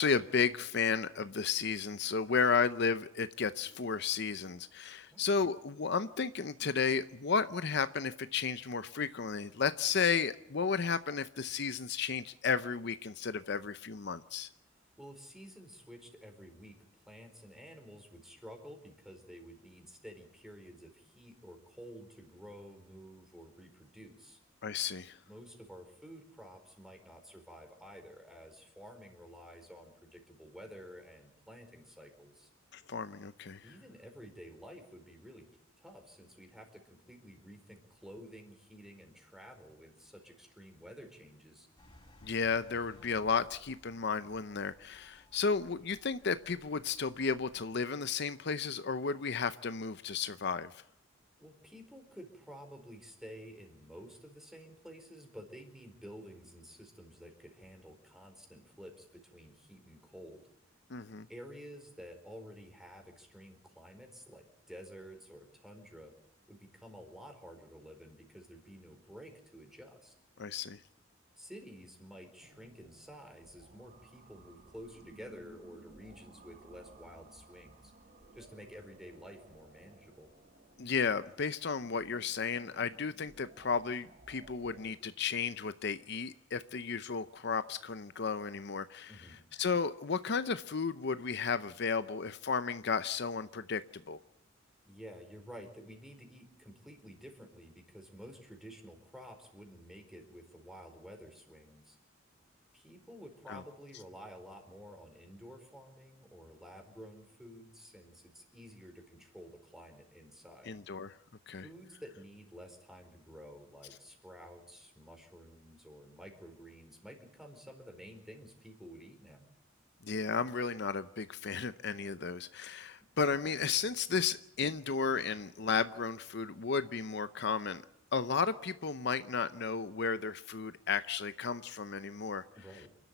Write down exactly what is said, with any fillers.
actually a big fan of the seasons. So where I live, it gets four seasons. So w- I'm thinking today, what would happen if it changed more frequently? Let's say, what would happen if the seasons changed every week instead of every few months? Well, if seasons switched every week, plants and animals would struggle because they would need steady periods of heat or cold to grow, move, or reproduce. I see. Most of our food crops might not survive either, as farming relies on predictable weather and planting cycles. Farming, okay. Even everyday life would be really tough since we'd have to completely rethink clothing, heating, and travel with such extreme weather changes. Yeah, there would be a lot to keep in mind, wouldn't there? So w- you think that people would still be able to live in the same places, or would we have to move to survive? Well, people could probably stay in most of the same places, but they'd need buildings and systems that could handle constant flips between heat and cold. Mm-hmm. Areas that already have extreme climates, like deserts or tundra, would become a lot harder to live in because there'd be no break to adjust. I see. Cities might shrink in size as more people move closer together or to regions with less wild swings, just to make everyday life more manageable. Yeah, based on what you're saying, I do think that probably people would need to change what they eat if the usual crops couldn't grow anymore. Mhm. So, what kinds of food would we have available if farming got so unpredictable? Yeah, you're right that we need to eat completely differently because most traditional crops wouldn't make it with the wild weather swings. People would Oh, probably rely a lot more on indoor farming or lab grown foods since it's easier to control the climate inside. indoor. Okay. Foods that need less time to grow, like sprouts, mushrooms, or microgreens, might become some of the main things people would eat now. Yeah, I'm really not a big fan of any of those. But I mean, since this indoor and lab grown food would be more common, a lot of people might not know where their food actually comes from anymore. Right.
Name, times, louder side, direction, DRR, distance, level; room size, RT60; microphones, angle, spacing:
voice 1, 0.0-14.5 24.6-25.2 32.7-33.7 42.2-50.8 60.9-61.3 70.4-70.8 80.8-94.2 103.5-103.6 110.7-111.1 111.5-111.7 120.0-127.8 128.1-132.4, left 5 dB, 60° left, 12 dB, 0.7 m, -33 dB
voice 2, 5.1-5.4 15.0-24.4 25.2-32.5 33.6-35.5 35.8-41.7 51.4-60.4 61.3-66.1 66.5-70.1 71.4-77.9 78.3-80.3 89.1-89.4 94.8-102.0 102.7-110.7 111.6-119.4 132.6-132.9, equal, ahead, 4 dB, 4.5 m, -51 dB
Engine, 41.8-47.6, left 1 dB, 25° left, 6.6 m, -61 dB
sound 1, 72.4-84.9, right 2 dB, 40° right, 2.8 m, -59 dB
28.0 x 12.5 x 9.4 m, 0.87 s
head